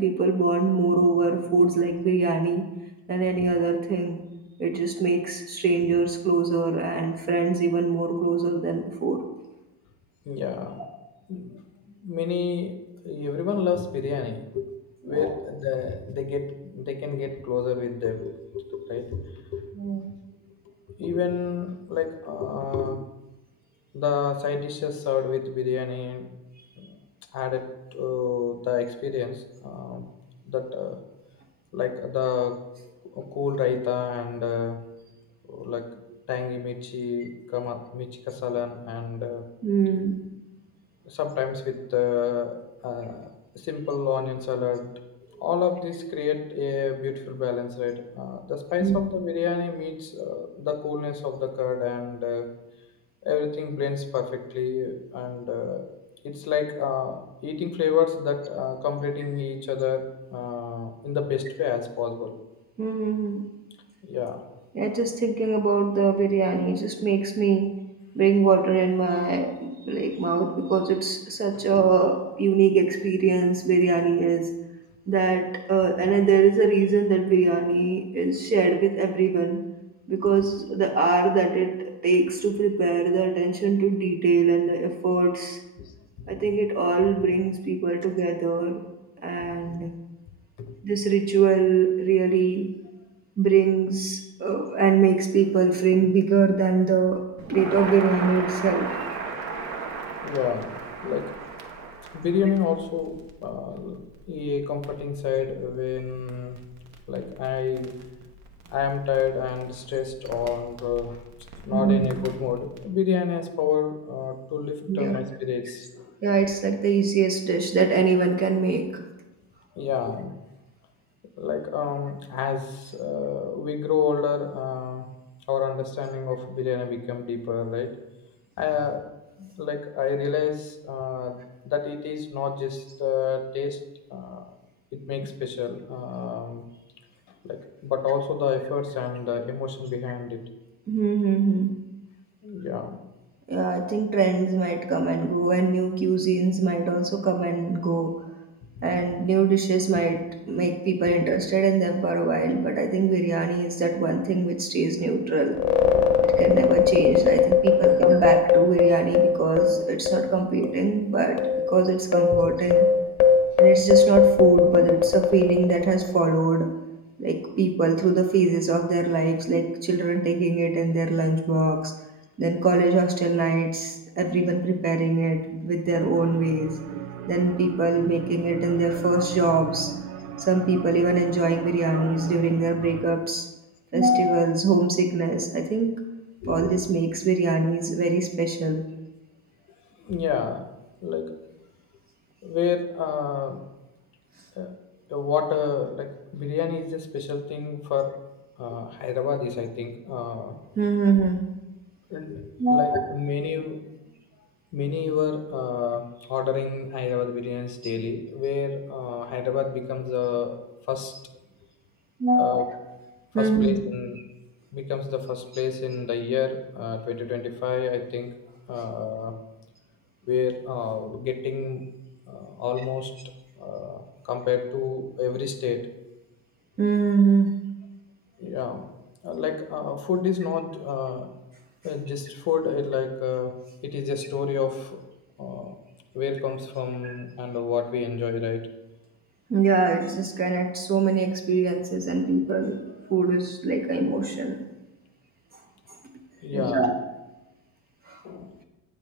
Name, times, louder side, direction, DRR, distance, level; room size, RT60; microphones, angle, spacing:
voice 1, 0.0-2.6 3.1-4.2 4.6-9.2 15.0-15.3 19.8-20.1 39.6-40.2 48.8-49.0 62.8-63.5 64.7-67.7 68.1-74.5 75.1-79.6 80.1-85.6 86.3-88.8 89.2-89.9 90.8-92.7 93.4-97.2 97.5-98.9 111.7-112.1 114.9-115.2 116.2-119.0 140.9-141.7 143.5-148.1 148.8-150.2 150.5-155.6 156.2-162.9 163.6-166.7 167.2-171.9 172.4-176.8 177.3-179.9 180.4-183.5 183.9-185.9 186.4-188.8 200.8-201.4 202.6-203.3 212.2-212.6 213.3-213.8 226.8-227.5 237.0-237.2 239.5-244.6 246.5-246.9 248.1-248.2, right 4 dB, 20° right, 4 dB, 0.5 m, -23 dB
voice 2, 10.3-10.8 11.3-12.8 13.0-14.7 15.1-19.6 21.0-23.0 23.9-26.3 26.8-27.0 27.3-27.6 27.9-30.0 30.4-31.0 31.7-32.6 33.1-34.8 35.5-35.9 36.3-39.4 41.1-44.9 45.4-52.5 53.2-55.9 56.2-60.1 60.3-62.4 64.0-64.4 85.8-85.9 86.2-86.3 90.6-90.7 100.2-100.7 101.0-101.3 102.1-104.0 104.3-106.6 107.1-107.9 108.7-111.2 111.6-116.1 119.8-120.3 121.4-125.1 125.5-127.9 128.6-129.0 129.4-131.4 131.6-133.8 134.1-134.5 134.9-136.6 137.4-140.4 142.4-143.0 148.8-148.9 157.8-158.0 186.4-186.5 190.0-190.7 191.0-191.3 192.4-193.6 194.6-194.7 195.1-198.1 198.6-200.5 202.1-203.8 204.7-210.6 210.9-211.1 212.4-212.7 213.4-214.2 214.7-218.3 218.7-219.3 220.3-221.8 222.3-223.1 223.6-225.9 228.4-228.9 229.2-231.3 231.8-233.5 233.8-235.0 235.4-235.8 236.1-238.6 246.4-246.8 248.2-248.6, left 8 dB, 45° left, 7 dB, 0.8 m, -28 dB
Crackle, 97.4-112.8, right 4 dB, 40° right, 0.9 m, -37 dB
sound 1, 155.5-160.4 160.6-160.8 161.4-166.1, left 8 dB, 80° left, 0.9 m, -19 dB
sound 2, 175.9-183.1, right 9 dB, 85° right, 0.7 m, -36 dB
8.6 x 6.1 x 3.2 m, 1.0 s
supercardioid pair, 140°, 43 cm